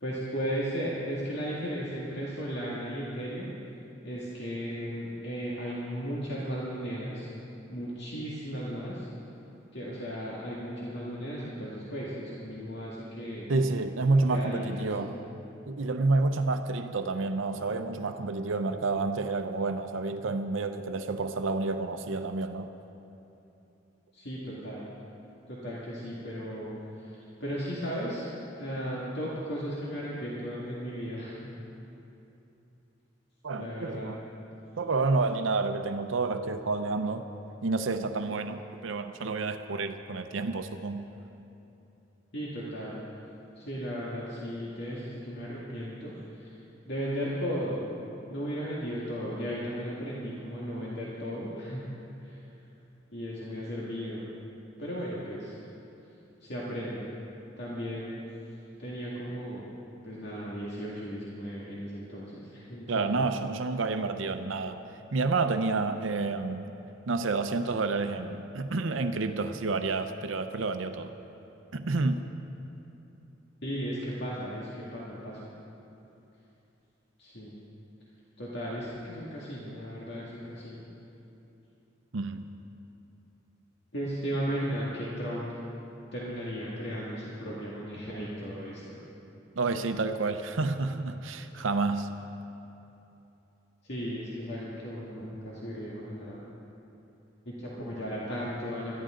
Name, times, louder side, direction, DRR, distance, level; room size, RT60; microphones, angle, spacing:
voice 1, 0.0-3.6 4.0-7.3 7.7-9.1 9.7-13.5 14.3-15.1 24.1-24.9 25.5-28.3 28.6-31.5 33.6-34.1 42.3-43.0 43.6-47.9 48.3-51.9 52.2-52.4 53.1-54.3 54.8-55.6 56.4-57.1 57.6-58.2 58.8-59.7 60.0-63.3 73.6-75.5 77.2-77.6 78.4-80.9 83.9-85.5 86.1-89.0 93.8-96.5 97.4-99.0, equal, 60° left, -6 dB, 2.1 m, -36 dB
voice 2, 13.5-15.2 15.7-22.7 33.4-34.2 34.8-37.3 37.6-41.1 62.9-64.8 65.1-66.6 67.1-71.1 71.7-72.2 82.1-82.5 89.6-92.1, right 3 dB, 90° right, 7 dB, 0.7 m, -29 dB
22.0 x 14.0 x 3.8 m, 2.9 s
head